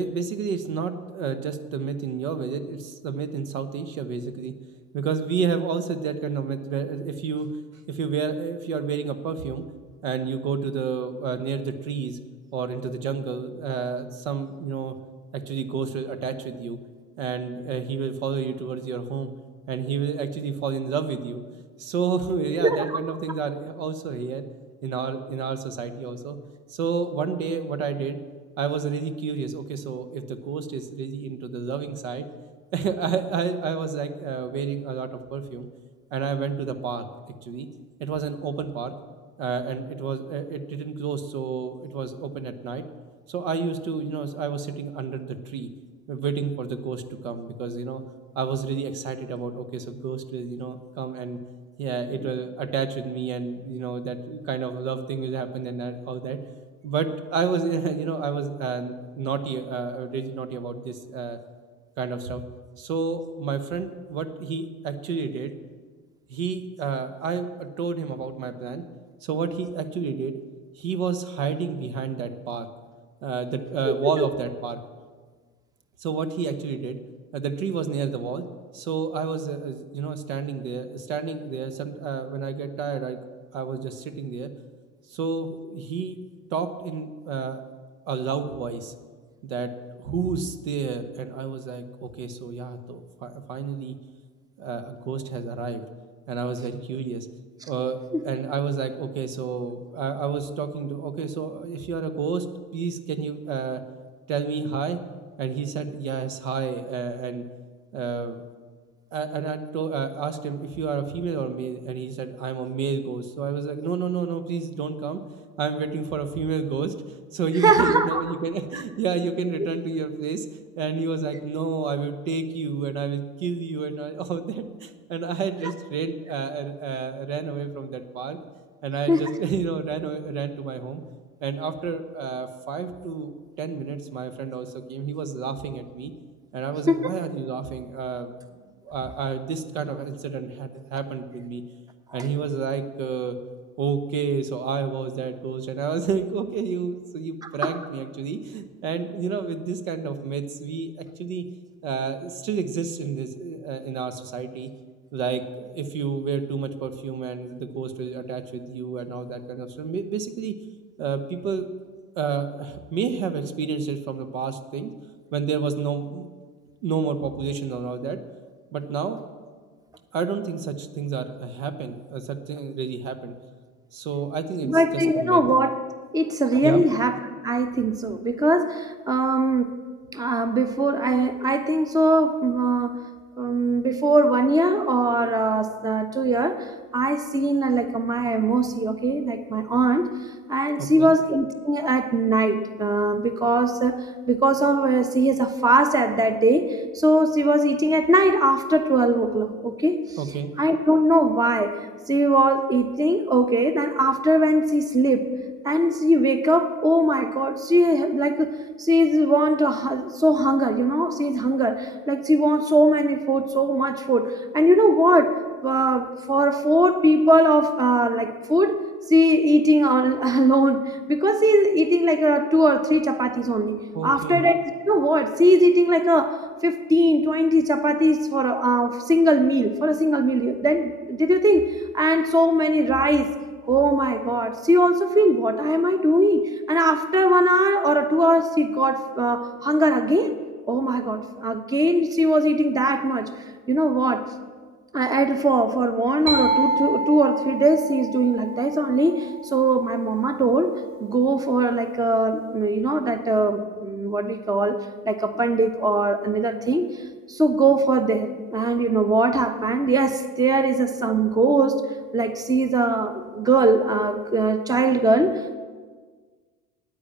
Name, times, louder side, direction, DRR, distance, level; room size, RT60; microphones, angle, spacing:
voice 1, 0.0-4.5 4.9-7.5 7.9-9.6 10.0-12.2 12.5-14.9 15.3-16.8 17.2-19.3 19.7-21.4 21.8-24.4 24.8-26.4 26.7-28.2 28.6-32.3 32.7-35.7 36.1-37.1 37.4-37.7 38.0-38.9 39.4-42.8 43.3-45.7 46.1-48.0 48.4-51.4 51.8-56.4 56.8-61.4 62.0-62.4 62.8-65.5 66.3-68.8 69.2-70.4 70.8-72.7 73.2-74.8 76.0-77.0 77.3-78.4 78.7-83.2 83.5-84.5 85.1-86.2 86.5-87.6 88.1-88.9 89.4-93.9 94.6-95.8 96.3-97.3 97.7-102.5 102.7-103.8 104.3-105.0 105.4-107.4 107.9-108.5 109.1-115.2 115.6-120.5 120.8-128.4 128.8-131.0 131.4-136.1 136.5-138.3 138.8-141.6 142.1-143.4 143.8-151.4 151.8-154.7 155.1-160.5 161.0-161.7 162.2-164.9 165.3-166.2 166.8-168.2 168.7-169.2 170.1-173.3 173.9-175.4 176.6-176.8 190.8-191.1 200.2-200.5 223.9-224.4, right 6 dB, 65° right, 11 dB, 1.0 m, -30 dB
voice 2, 117.6-118.2 118.7-118.8 129.1-129.2 136.9-137.0 147.6-147.7 174.6-175.8 176.1-177.2 177.4-179.7 180.1-183.0 183.4-186.7 186.9-190.1 190.5-200.2 200.6-201.8 202.1-205.3 205.6-215.4 215.6-218.8 219.1-223.8 224.0-224.6 224.9-226.4 226.6-231.7 231.9-233.3 233.7-240.4 240.7-243.3 243.7-244.3 244.9-254.8 255.1-256.9 257.3-261.8 262.1-265.4, right 1 dB, 10° right, 10 dB, 0.8 m, -20 dB
sound 1, 246.3-250.0, right 3 dB, 50° right, 2.8 m, -27 dB
9.7 x 9.1 x 8.5 m, 1.5 s
figure-of-eight pair, 70°, 43 cm